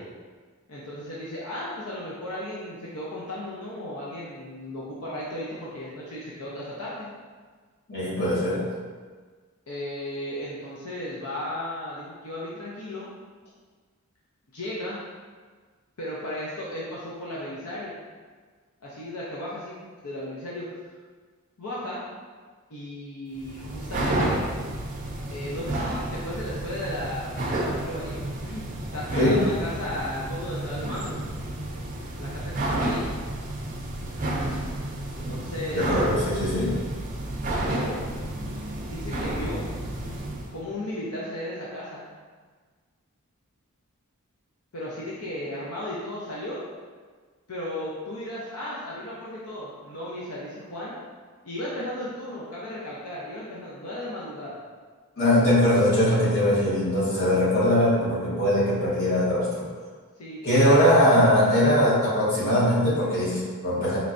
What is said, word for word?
Entonces él dice, ah, pues a lo mejor alguien se quedó contando, ¿no? O alguien lo ocupa ahí todito porque ya es noche y se quedó hasta tarde. Y puede ser. Eh, entonces va, dijo que iba bien tranquilo, llega, pero para esto él pasó por la Belisario, así de la que baja, así, de la Belisario, baja y justamente eh, no, después de la escuela de la, la, sí. la casa, todo de las manos, la casa que está ahí. Entonces, sí, sí, sí. Dice que vio como un militar salir de esa casa, pero así de que armado y todo salió, pero tú dirás, ah, abrió la puerta y todo. No, misa, dice Juan, y iba empezando el turno, cabe recalcar, iba empezando, no era de madrugada. Ah, de acuerdo, de hecho es lo que te iba a decir, entonces se debe recordar porque puede que perdiera el rastro. Sí. ¿Qué hora era aproximadamente? Porque dice, por empezar,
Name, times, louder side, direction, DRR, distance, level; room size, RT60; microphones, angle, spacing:
voice 1, 0.7-7.1 9.7-13.1 14.5-15.0 16.0-17.9 18.8-19.8 20.0-20.7 21.6-22.0 22.7-24.5 25.3-31.2 32.2-33.1 35.1-35.9 37.4-38.0 38.9-39.7 40.5-42.1 44.7-46.6 47.5-51.0 51.4-54.6 60.2-60.8, left 1 dB, 80° left, -6 dB, 0.7 m, -35 dB
voice 2, 7.9-8.7 29.2-29.5 35.7-36.7 55.2-59.6 60.4-64.0, left 1 dB, 50° left, -8 dB, 1.3 m, -21 dB
sound 1, 23.3-40.5, right 1 dB, 35° right, 0.5 m, -31 dB
4.3 x 3.2 x 2.5 m, 1.5 s
head